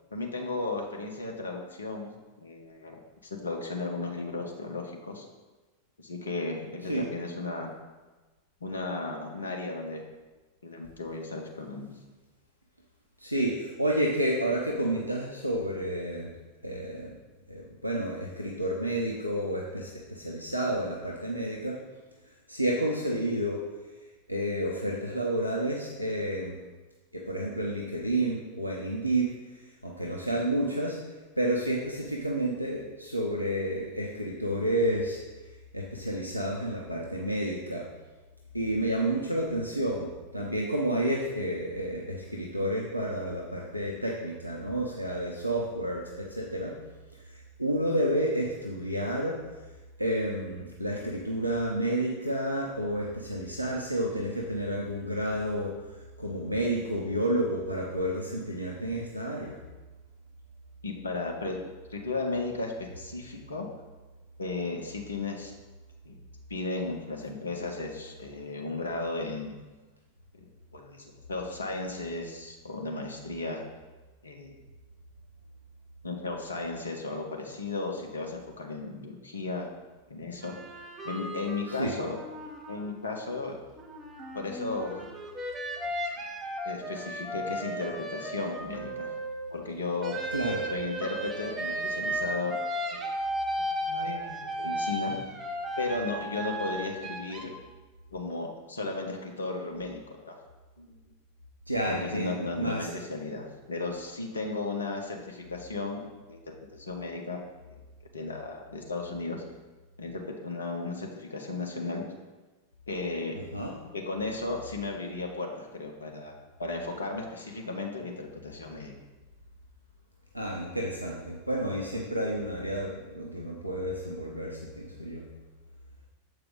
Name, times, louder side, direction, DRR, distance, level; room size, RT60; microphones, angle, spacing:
voice 1, 0.1-5.2 6.0-7.8 8.6-10.0 10.6-11.9 60.8-61.6 61.9-63.7 64.4-65.5 66.0-66.2 66.5-69.5 70.7-73.6 74.2-74.6 76.0-79.7 80.1-80.5 81.0-82.2 82.7-83.6 84.3-85.1 85.8-85.9 86.6-89.1 89.5-90.2 90.7-92.5 92.9-93.0 93.9-95.2 95.8-97.5 98.1-100.0 100.3-100.4 100.8-101.0 101.9-106.0 106.3-107.4 107.7-107.8 108.1-109.4 110.0-112.0 112.9-113.4 113.9-116.3 116.6-118.9, left 3 dB, 70° left, 2 dB, 1.0 m, -35 dB
voice 2, 13.2-16.3 16.6-17.2 17.5-21.8 22.5-23.6 24.3-26.6 27.1-29.3 29.8-31.0 31.4-35.2 35.7-37.8 38.5-46.7 47.3-49.4 50.0-55.7 56.2-59.6 81.7-81.9 90.3-90.7 101.7-102.9 113.4-113.7 120.3-125.2, right 1 dB, 90° left, -3 dB, 0.8 m, -30 dB
sound 1, 80.4-83.4 83.8-89.6 90.0-97.5, right 1 dB, 20° right, 1.0 m, -35 dB
7.3 x 4.9 x 4.0 m, 1.2 s
figure-of-eight pair, 90°, 0 cm